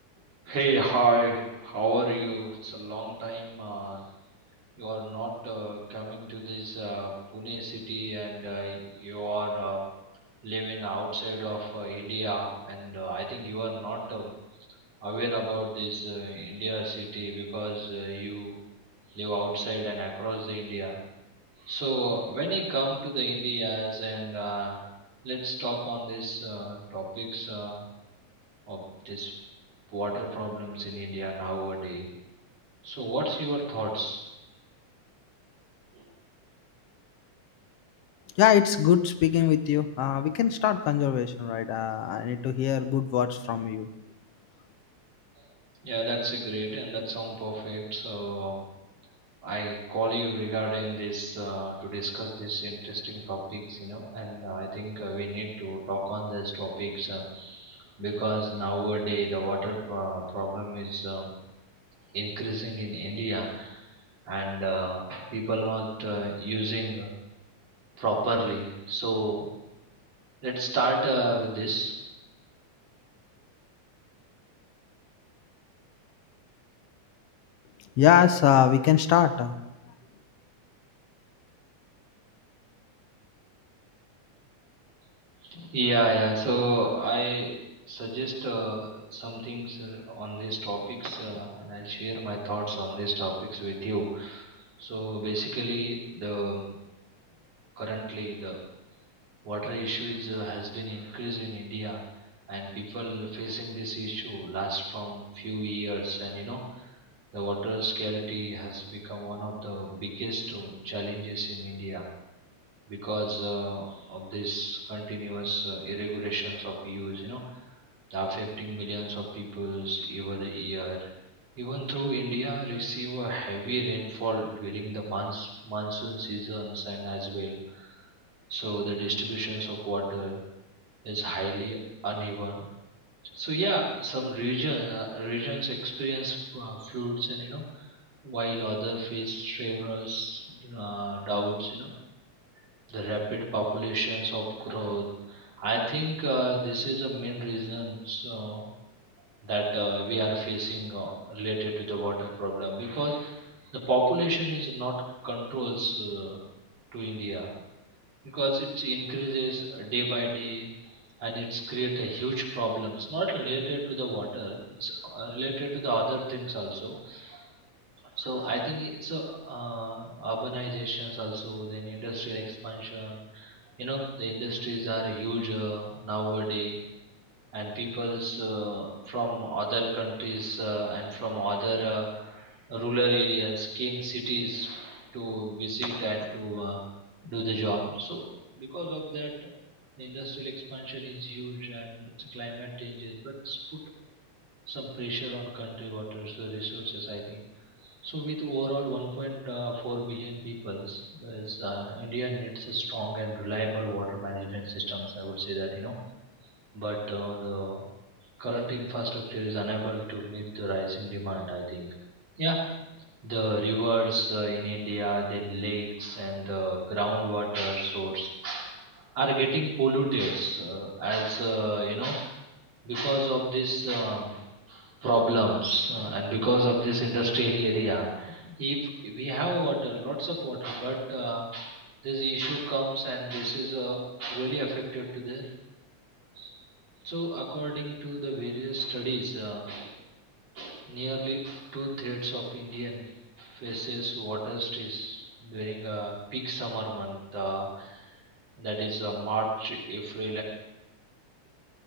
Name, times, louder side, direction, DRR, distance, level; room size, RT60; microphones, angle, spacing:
voice 1, 0.5-4.0 4.8-9.8 10.4-14.3 15.0-18.6 19.1-21.0 21.6-24.8 25.2-27.8 28.7-29.3 29.9-32.1 32.8-34.2 35.9-36.1 45.8-48.6 49.4-61.3 62.1-63.8 64.2-67.1 68.0-69.5 70.4-72.0 85.4-87.5 87.9-94.5 94.8-96.7 97.8-98.6 99.4-102.0 102.5-106.9 107.3-112.1 112.9-117.6 118.1-121.1 121.6-128.0 128.5-130.4 131.0-132.7 133.3-137.9 138.2-141.9 142.9-148.7 149.4-155.0 155.2-156.4 156.9-157.5 158.2-167.5 168.2-176.8 177.5-186.8 187.2-189.5 190.0-193.8 194.7-197.4 197.8-206.0 206.7-207.8 208.4-212.0 212.4-212.6 213.2-222.4 222.8-235.5 236.4-236.5 237.0-240.0 240.6-248.1 248.6-250.4, right 2 dB, 55° right, -3 dB, 4.2 m, -31 dB
voice 2, 38.4-43.9 78.0-79.5, left 10 dB, 70° left, 11 dB, 1.5 m, -22 dB
17.5 x 17.0 x 3.9 m, 0.96 s
omnidirectional pair, 3.5 m